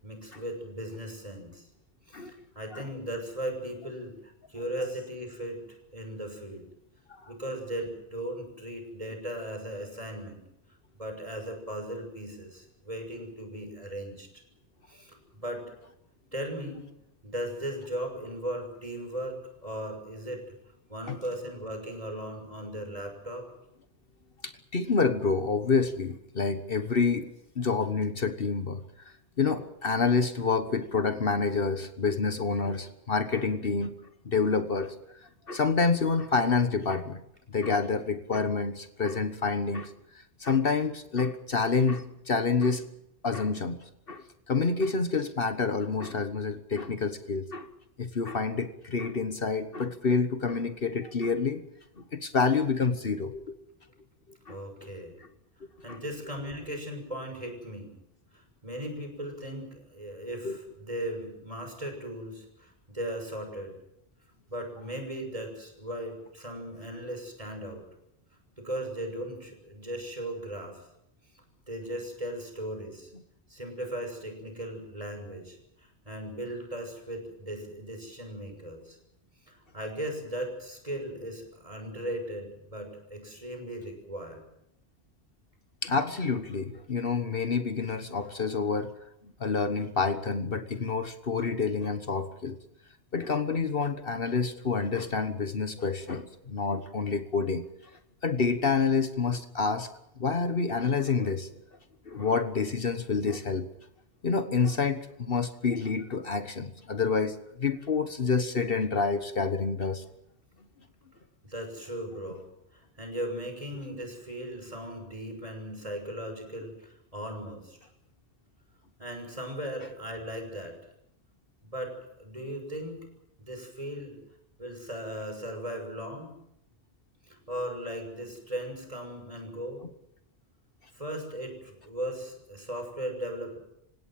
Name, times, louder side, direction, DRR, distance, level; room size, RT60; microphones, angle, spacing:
voice 1, 0.0-1.7 2.1-6.7 7.3-10.4 11.0-14.3 14.9-15.6 16.3-16.8 17.2-20.6 20.9-23.5 54.5-55.2 55.8-57.9 58.3-63.7 64.5-67.8 68.6-70.9 71.7-73.1 73.5-79.0 79.5-84.4 111.4-112.4 112.7-117.8 119.0-120.8 121.6-123.0 123.4-124.2 124.6-126.3 127.2-129.8 130.9-133.6, right 1 dB, 30° right, 4 dB, 6.5 m, -37 dB
voice 2, 24.4-28.8 29.4-33.9 34.2-34.9 35.5-37.2 37.5-42.9 43.2-43.8 44.1-47.7 48.0-51.6 52.0-53.6 54.5-54.6 55.9-56.0 60.4-60.6 85.8-88.9 89.4-92.6 93.1-97.6 98.2-99.9 100.2-101.6 102.1-103.7 104.2-110.0, left 4 dB, 55° left, 10 dB, 1.4 m, -28 dB
27.0 x 17.0 x 7.6 m, 0.80 s
omnidirectional pair, 1.1 m